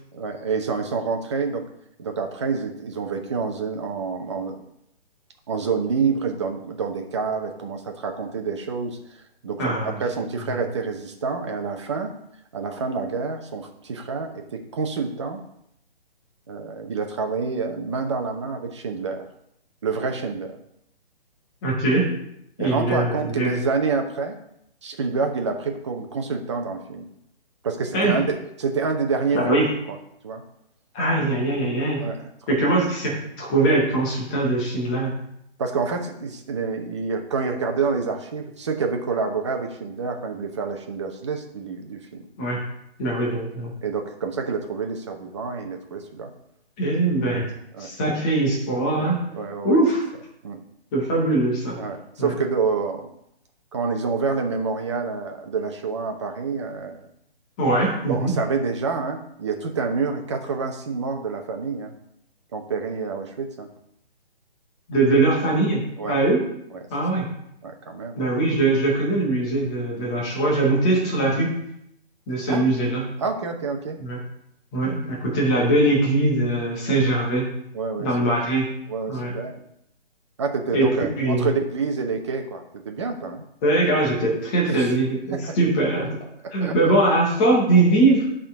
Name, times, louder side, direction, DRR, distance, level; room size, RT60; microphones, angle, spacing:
voice 1, 0.1-1.7 2.0-4.6 5.5-9.0 9.4-12.1 12.5-15.4 16.5-19.3 19.8-20.6 22.6-24.4 24.8-27.1 27.6-29.5 29.9-30.0 30.2-30.4 31.2-31.3 32.0-32.7 35.6-42.2 43.8-46.3 47.7-47.9 48.9-49.8 50.4-50.6 51.8-53.1 53.7-57.1 58.1-61.9 62.5-63.7 66.0-66.2 66.7-66.8 67.6-68.3 70.0-70.3 72.5-72.7 73.2-74.0 76.9-77.1 77.7-78.1 78.3-78.5 78.9-79.6 80.4-83.4 84.7-84.9 85.3-85.6 86.4-86.8, right 5 dB, 30° right, 4 dB, 0.9 m, -28 dB
voice 2, 9.6-10.0 21.6-22.1 22.6-23.6 27.9-28.2 29.3-29.7 30.9-32.0 32.5-35.1 42.4-42.6 43.0-43.7 46.8-47.4 47.8-49.2 49.6-50.0 50.9-51.8 52.2-52.3 57.6-58.3 64.9-66.4 66.9-67.3 68.2-71.5 72.3-73.1 74.0-74.2 74.7-77.5 78.0-78.7 79.1-79.3 80.7-81.5 83.6-86.1 86.5-88.3, right 2 dB, 5° left, -2 dB, 0.6 m, -21 dB
11.0 x 3.9 x 4.6 m, 0.76 s
hypercardioid pair, 170°, 31 cm